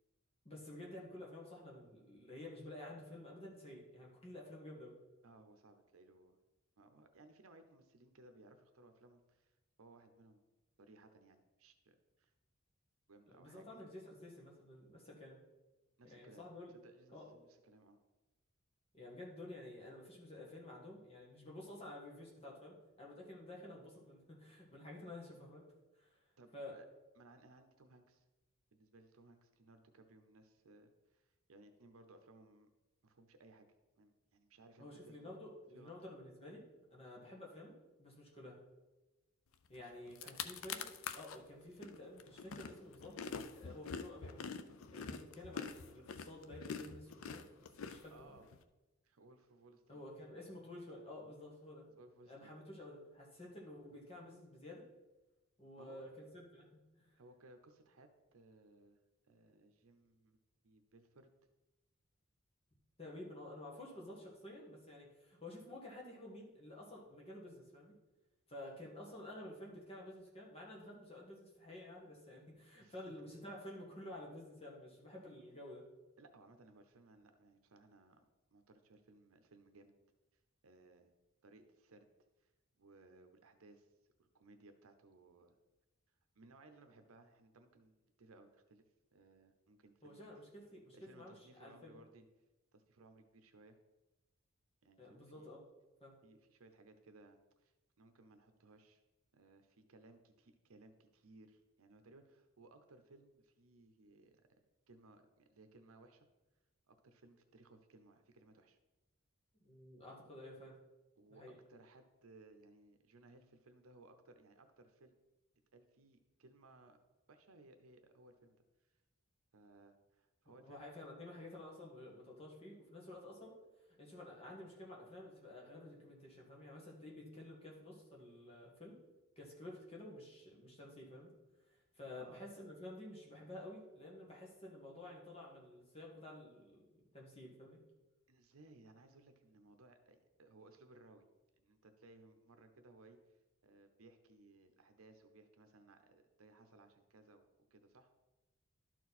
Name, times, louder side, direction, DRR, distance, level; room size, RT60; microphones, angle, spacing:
voice 1, 0.4-4.9 13.3-15.4 16.0-16.7 17.1-17.3 18.9-25.6 25.9-26.1 26.5-26.7 34.8-36.6 36.9-38.6 39.7-40.9 41.1-44.5 44.9-48.4 49.9-51.8 52.3-54.8 55.6-56.6 56.9-57.1 63.0-67.9 68.5-75.8 90.0-91.9 95.0-95.6 96.0-96.1 109.6-110.7 111.3-111.6 120.6-123.5 124.0-129.0 129.3-131.3 131.9-137.8, left 1 dB, 30° left, -3 dB, 1.8 m, -52 dB
voice 2, 5.2-6.4 6.8-10.4 10.8-12.3 13.1-13.8 16.0-16.4 16.7-18.0 26.4-26.9 27.2-28.2 28.7-32.7 33.0-33.7 34.0-35.3 35.7-35.9 39.8-40.4 47.6-47.7 48.1-48.5 49.0-50.0 51.9-52.5 55.8-56.0 57.2-59.0 59.3-60.4 60.6-61.3 72.8-73.1 76.2-78.2 78.5-79.9 80.6-81.1 81.4-82.1 82.4-82.5 82.8-83.9 84.2-85.6 86.3-88.8 89.1-90.2 90.9-92.3 92.7-93.8 94.8-95.5 96.2-99.0 99.3-104.4 104.9-106.3 106.9-108.8 111.2-115.2 115.7-117.0 117.3-118.6 119.5-120.8 132.2-132.4 138.3-141.3 141.6-143.4 143.6-147.4 147.7-148.1, right 2 dB, 80° right, 8 dB, 0.8 m, -62 dB
sound 1, 39.8-39.9 40.1-41.4 41.8-48.6, left 6 dB, 70° left, 0.5 m, -45 dB
12.0 x 4.6 x 4.2 m, 1.1 s
head